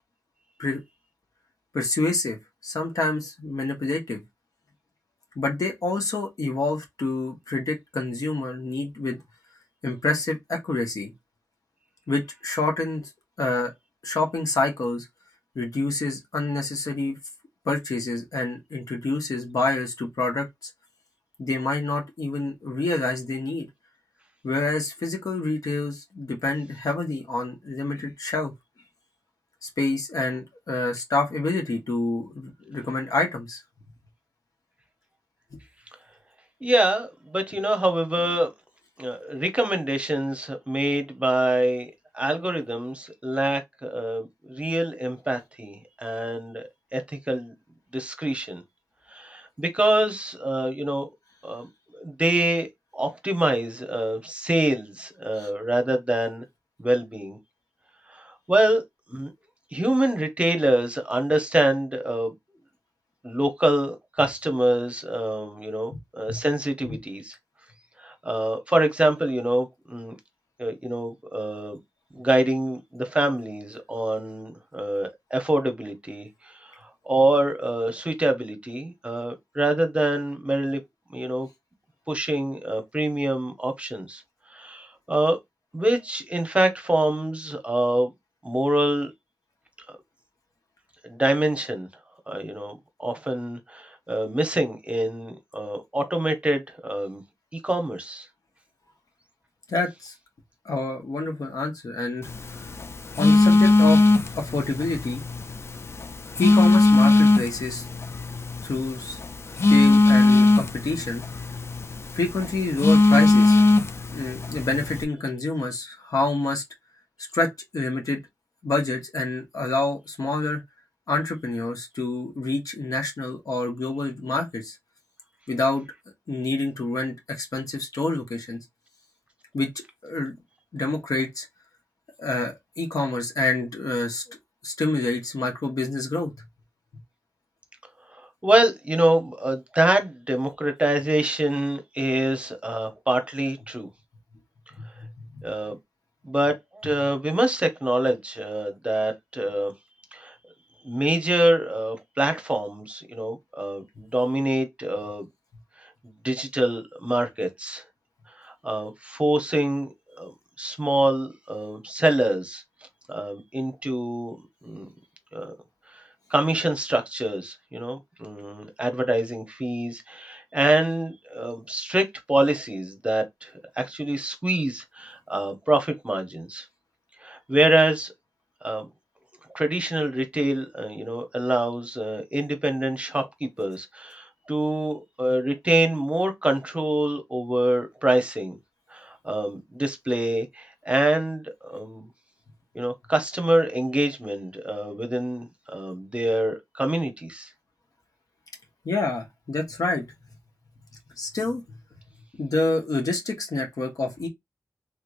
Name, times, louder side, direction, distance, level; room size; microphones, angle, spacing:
voice 1, 1.7-2.4 2.6-4.2 5.3-9.2 9.8-11.1 12.1-13.1 13.4-13.7 14.0-15.1 15.5-17.2 17.6-20.5 21.4-23.7 24.4-28.5 29.6-33.6 35.5-35.6 55.4-55.5 66.3-66.4 66.8-67.0 99.7-100.1 100.6-102.3 103.2-104.0 104.3-105.2 106.4-107.8 108.6-109.2 109.7-111.2 112.1-113.6 114.1-116.6 117.3-118.2 118.6-120.6 121.1-124.8 125.5-125.8 126.3-128.6 129.5-129.7 130.0-130.3 130.7-131.5 132.2-134.4 134.6-136.3 144.8-145.4 198.8-200.0 201.2-201.6 202.4-204.3, left 3 dB, 75° left, 1.2 m, -27 dB
voice 2, 36.6-38.5 39.0-46.6 46.9-47.0 47.3-47.5 47.9-48.6 49.1-51.1 51.4-51.7 51.9-52.7 52.9-56.4 56.8-57.4 58.1-58.8 59.1-59.3 59.7-62.3 63.2-67.3 68.0-70.1 70.6-71.8 72.1-76.3 77.1-80.8 81.1-81.5 82.1-84.2 84.5-85.4 85.7-88.1 88.4-89.1 89.9-90.0 91.0-91.9 92.3-97.2 97.5-98.3 138.2-143.9 145.4-145.7 146.2-149.7 150.1-150.3 150.8-155.3 156.2-157.8 158.4-159.9 160.2-160.3 160.6-162.6 163.1-164.4 164.6-164.9 165.3-165.5 165.9-166.0 166.3-173.5 173.8-176.7 177.2-178.1 178.6-178.8 179.5-188.6 188.9-192.1 192.7-197.5, right 1 dB, 20° right, 0.9 m, -25 dB
Telephone, 102.2-115.0, left 2 dB, 45° left, 0.4 m, -20 dB
3.4 x 3.0 x 2.5 m
wide cardioid pair, 85°, 6 cm